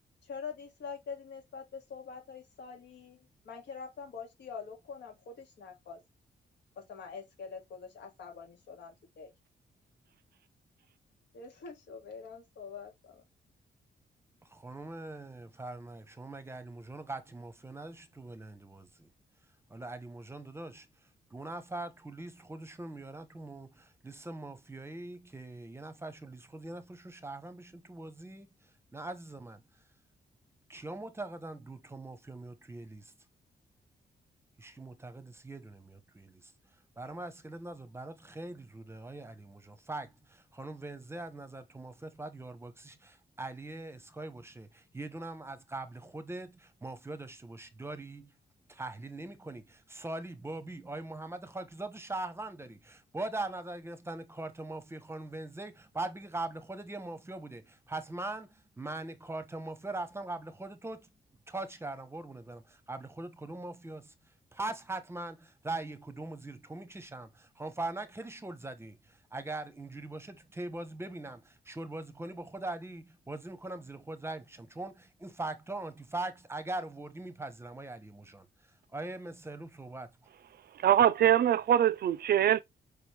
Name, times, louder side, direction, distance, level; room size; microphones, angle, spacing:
voice 1, 0.3-3.2 3.4-6.0 6.9-9.3 11.3-13.2, left 5 dB, 90° left, 1.6 m, -45 dB
voice 2, 14.4-19.1 19.7-20.9 21.3-28.5 28.9-29.6 30.7-33.1 34.6-36.3 37.0-48.3 48.7-61.1 61.5-64.1 64.5-78.5 78.9-80.2, right 2 dB, 15° right, 0.7 m, -41 dB
voice 3, 80.7-82.6, right 11 dB, 65° right, 0.5 m, -23 dB
4.9 x 3.1 x 3.2 m
cardioid pair, 110°, 17 cm